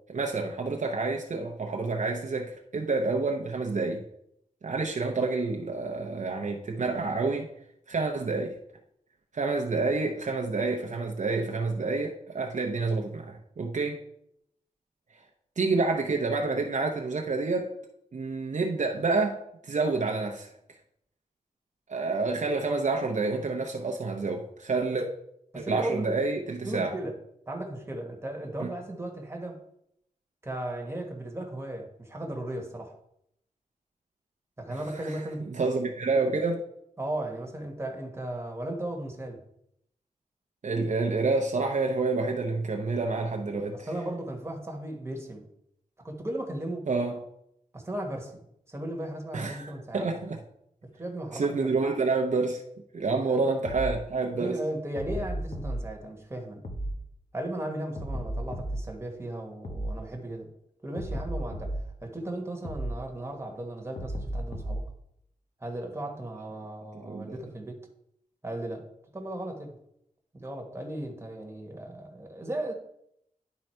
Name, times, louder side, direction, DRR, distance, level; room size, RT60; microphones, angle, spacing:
voice 1, 0.1-4.0 4.6-7.5 7.9-8.5 9.3-14.0 15.6-17.7 18.1-20.5 21.9-25.1 25.5-26.9 28.6-28.7 35.0-36.6 40.6-43.9 46.9-47.2 49.3-50.4 51.3-52.6 52.9-54.5 67.0-67.4, right 3 dB, 60° right, 1 dB, 0.8 m, -28 dB
voice 2, 25.5-26.1 26.6-27.2 27.5-29.6 30.4-32.9 34.6-35.5 37.0-39.4 43.7-45.5 46.0-46.9 47.7-50.1 50.8-51.5 53.3-53.4 54.3-56.7 57.3-60.5 60.8-61.7 62.0-64.8 65.6-67.9 68.4-68.9 69.1-69.8 70.3-72.7, right 1 dB, 20° right, 2 dB, 1.4 m, -36 dB
sound 1, 53.6-54.0 55.0-55.8 56.6-57.0 58.0-58.9 59.6-60.0 61.0-61.9 62.6-63.0 64.0-64.9, right 1 dB, 65° left, 1.2 m, -33 dB
10.5 x 3.9 x 4.4 m, 0.76 s
wide cardioid pair, 85°, 14 cm